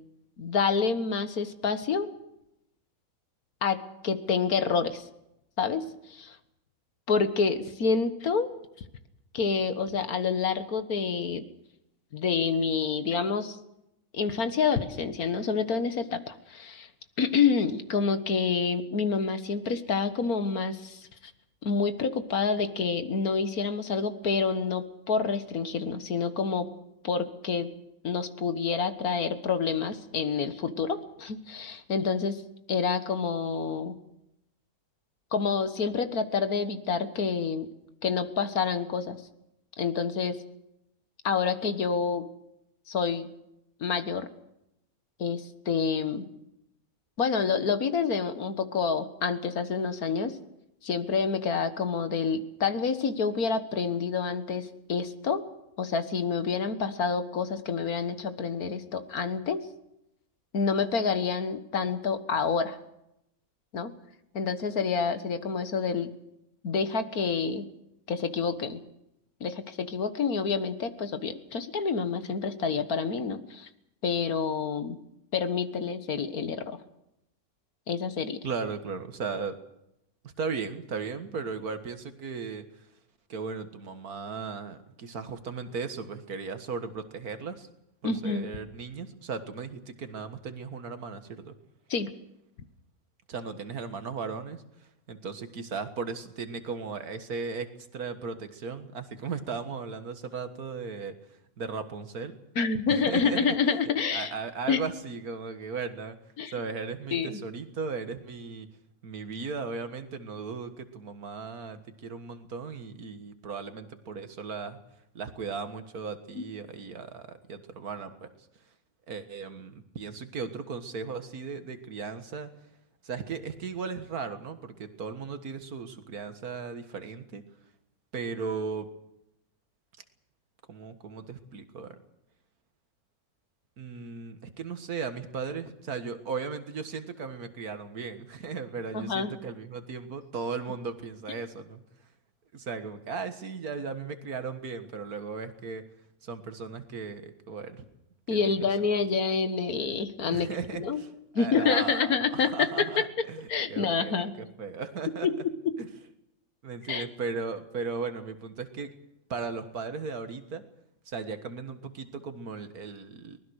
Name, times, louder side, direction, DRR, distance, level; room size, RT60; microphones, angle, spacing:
voice 1, 0.4-2.1 3.6-5.1 5.6-6.4 7.1-8.5 9.3-11.4 12.1-13.6 14.1-16.9 17.2-21.1 21.6-26.7 27.0-27.7 28.0-32.4 32.7-34.0 35.3-37.7 38.0-39.2 39.8-40.4 41.2-42.2 42.9-43.3 43.8-44.3 45.2-46.3 47.2-50.4 50.8-55.4 55.8-59.6 60.5-62.8 63.7-63.9 64.3-66.1 66.6-67.7 68.1-68.8 69.4-73.7 74.0-75.0 75.3-76.8 77.9-78.4 88.0-88.5 91.9-92.1 102.6-104.3 104.7-104.8 106.4-106.5 107.1-107.4 116.4-116.5 138.9-139.3 148.3-150.5 150.8-151.0 151.4-153.0 153.5-154.3 155.2-155.3 156.9-157.1, left 5 dB, 75° left, 11 dB, 1.9 m, -28 dB
voice 2, 78.4-79.6 80.2-82.9 83.3-87.7 88.0-91.5 93.3-101.2 101.6-102.4 102.9-103.6 103.9-106.2 106.5-108.7 109.0-114.8 115.1-118.3 119.1-122.5 123.0-127.4 128.1-128.9 130.7-132.0 133.8-141.8 142.5-145.8 146.2-147.8 148.3-148.7 150.3-151.1 151.3-155.3 155.8-155.9 156.6-158.9 159.3-160.6 161.1-163.4, right 5 dB, 80° right, 9 dB, 2.1 m, -36 dB
23.5 x 20.0 x 6.4 m, 0.83 s
omnidirectional pair, 1.6 m